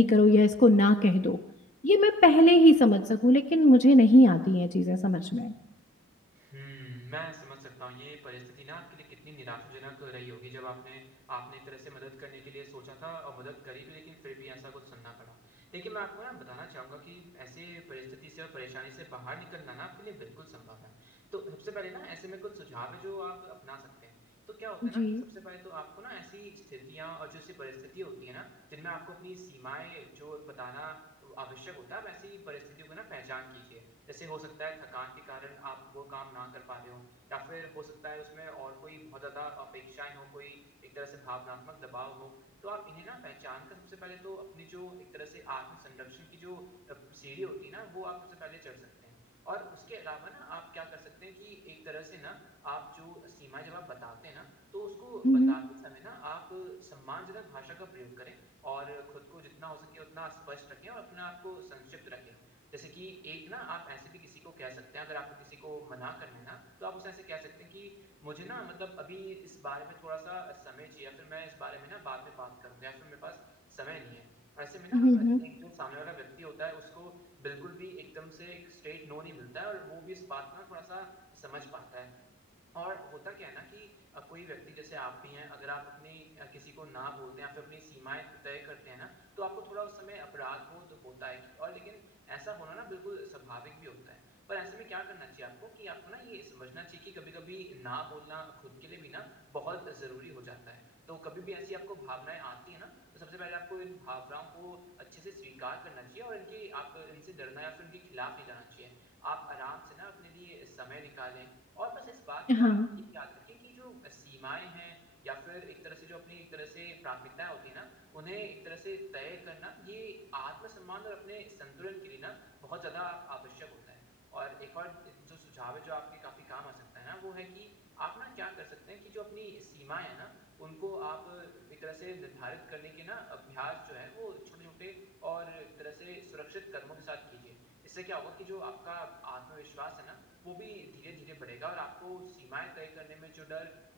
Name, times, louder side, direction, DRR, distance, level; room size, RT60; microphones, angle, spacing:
voice 1, 0.0-1.4 1.8-5.5 25.0-25.2 55.2-55.5 74.9-75.4 112.5-112.9, left 1 dB, 35° left, 7 dB, 1.2 m, -21 dB
voice 2, 6.4-24.1 24.5-33.8 34.1-37.0 37.3-40.6 40.8-42.3 42.6-46.6 46.9-49.1 49.4-52.4 52.6-54.5 54.7-58.3 58.6-62.4 62.7-73.4 73.7-74.2 74.6-77.1 77.4-82.1 82.7-89.1 89.4-92.0 92.3-94.2 94.5-100.8 101.1-111.5 111.8-115.0 115.2-117.9 118.1-122.3 122.6-124.0 124.3-127.7 128.0-130.3 130.6-135.0 135.2-137.5 137.8-140.2 140.4-143.7, right 2 dB, 10° right, 1 dB, 6.1 m, -45 dB
27.0 x 18.5 x 7.9 m, 0.80 s
head